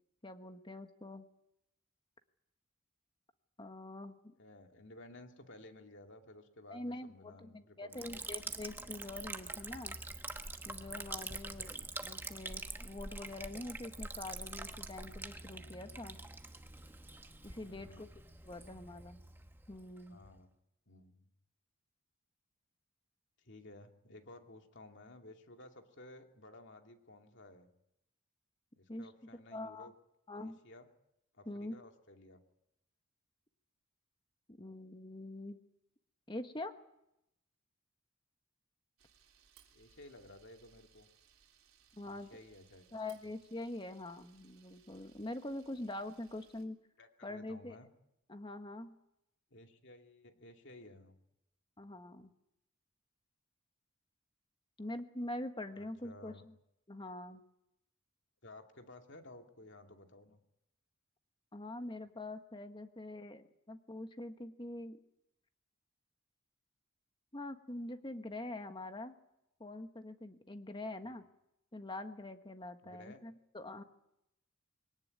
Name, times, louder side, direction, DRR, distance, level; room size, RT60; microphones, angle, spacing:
voice 1, 0.2-1.2 3.6-4.3 6.7-10.0 10.6-16.2 17.4-18.1 18.4-19.2 19.7-20.2 28.9-29.1 29.5-29.9 30.3-30.6 31.5-31.8 34.5-35.6 36.3-36.7 41.9-42.3 42.9-46.8 47.2-47.8 48.3-49.0 51.8-52.3 54.8-56.5 56.9-57.4 61.5-65.0 67.3-69.1 69.6-71.2 71.7-73.8, left 1 dB, 25° left, 8 dB, 1.4 m, -44 dB
voice 2, 4.4-8.6 17.6-18.1 20.1-20.5 20.9-21.3 23.4-27.7 28.7-29.9 30.4-30.9 31.3-32.4 39.7-41.1 42.1-43.0 47.0-47.9 49.5-51.2 55.7-56.4 58.4-60.4 71.1-71.2 72.8-73.2, left 2 dB, 60° left, 4 dB, 2.5 m, -55 dB
Liquid, 7.9-20.4, right 2 dB, 10° right, 1.1 m, -45 dB
Camera, 39.0-46.6, right 7 dB, 85° right, 3.3 m, -67 dB
23.0 x 18.0 x 9.7 m, 0.84 s
head